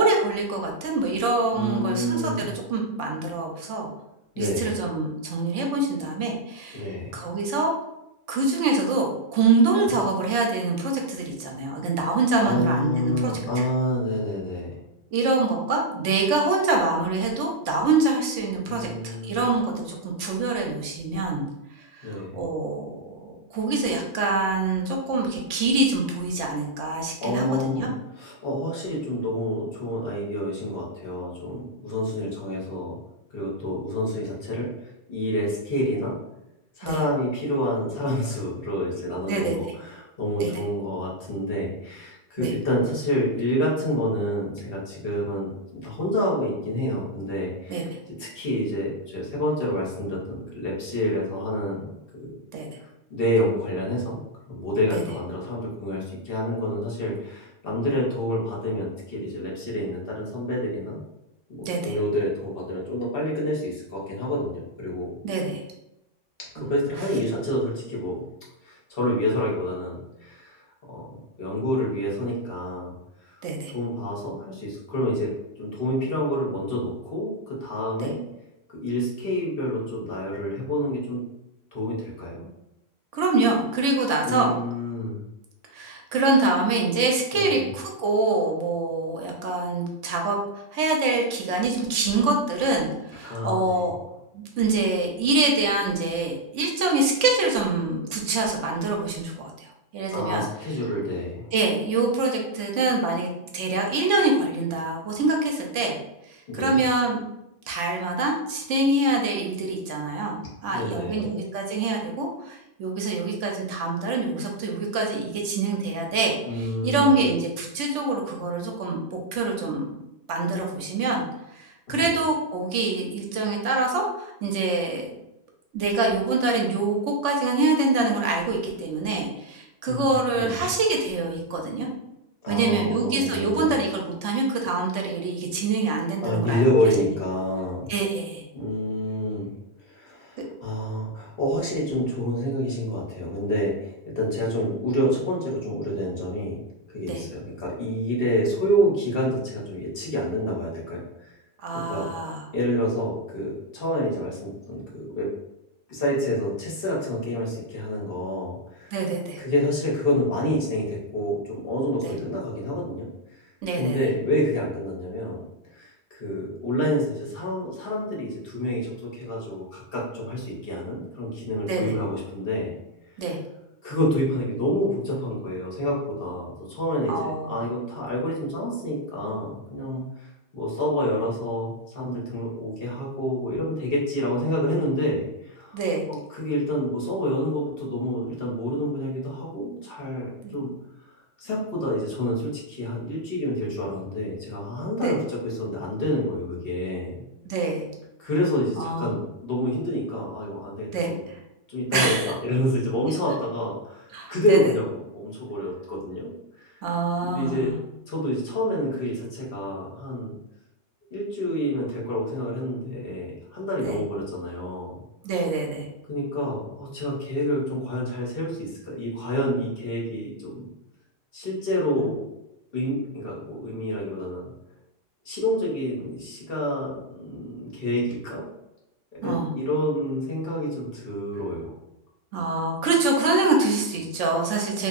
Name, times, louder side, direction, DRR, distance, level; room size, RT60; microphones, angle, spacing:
voice 1, 0.0-3.9 4.4-7.7 8.3-13.3 15.1-21.5 22.0-27.9 36.8-37.0 39.3-39.6 40.4-40.5 42.4-42.5 47.7-47.8 52.5-52.7 54.9-55.0 61.6-61.9 65.2-65.6 66.6-66.7 73.4-73.7 78.0-78.1 83.1-84.5 85.7-90.4 90.7-93.9 94.3-99.7 99.9-100.4 101.5-103.3 103.5-106.0 106.3-107.2 107.7-110.3 110.6-119.8 120.3-121.3 121.5-125.1 125.7-131.9 132.5-136.6 137.9-138.4 147.1-147.2 151.6-152.4 158.9-159.4 162.0-162.2 163.6-164.0 171.7-171.9 173.2-173.4 177.1-177.6 185.7-186.1 190.4-190.5 195.0-195.2 197.5-197.9 198.8-199.1 200.9-201.1 201.9-202.3 204.1-204.6 206.8-207.8 213.8-214.0 215.2-215.9 222.0-222.1 229.2-229.5 232.3-234.9, right 3 dB, 75° right, 1 dB, 0.9 m, -25 dB
voice 2, 1.5-2.5 4.3-4.7 6.7-7.2 9.7-10.0 12.4-14.7 18.6-19.4 22.0-22.4 27.2-27.9 28.2-33.0 33.3-34.7 35.1-36.2 36.8-47.9 48.2-51.9 52.1-52.3 52.8-54.2 54.5-61.0 61.5-65.1 66.5-68.2 68.6-72.9 73.2-73.4 73.7-75.3 75.6-78.2 78.8-81.2 81.7-82.5 84.2-85.2 87.3-87.7 93.2-93.9 100.1-101.5 106.5-106.8 110.7-111.3 116.4-117.2 121.9-122.1 129.9-130.0 130.3-130.7 132.4-133.8 136.2-137.9 138.5-139.5 139.8-146.6 146.9-151.3 151.7-152.1 152.5-155.3 155.9-159.0 159.4-163.5 163.8-165.4 165.7-172.7 173.8-180.3 180.5-185.8 186.1-190.7 191.1-197.1 198.2-201.2 201.7-206.3 206.6-206.7 207.2-207.7 208.1-210.3 211.1-215.0 216.1-220.6 221.3-222.2 222.7-224.5 225.2-228.5 229.1-231.7, equal, 55° left, -4 dB, 0.9 m, -28 dB
2.7 x 2.4 x 2.4 m, 0.88 s
omnidirectional pair, 1.3 m